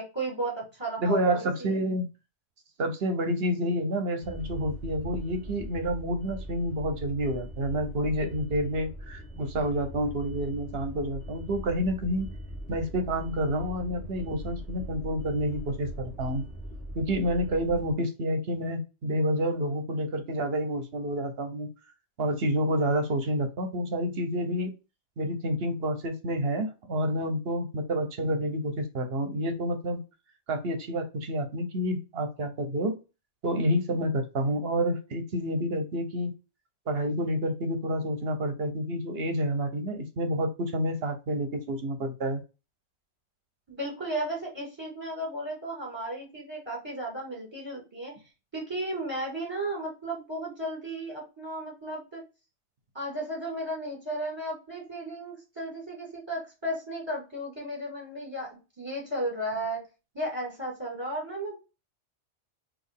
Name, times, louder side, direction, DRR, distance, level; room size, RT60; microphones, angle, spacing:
voice 1, 0.0-1.8 43.7-48.1 48.5-52.2 52.9-59.8 60.1-61.6, right 1 dB, 20° right, -3 dB, 2.3 m, -34 dB
voice 2, 1.0-2.1 2.8-12.3 12.7-16.4 16.9-21.7 22.2-24.7 25.2-30.0 30.5-33.0 33.4-36.3 36.9-42.4, equal, 60° right, 8 dB, 1.1 m, -29 dB
sound 1, 4.2-17.9, equal, 20° left, 1.5 m, -40 dB
4.3 x 3.1 x 3.6 m, 0.29 s
omnidirectional pair, 1.2 m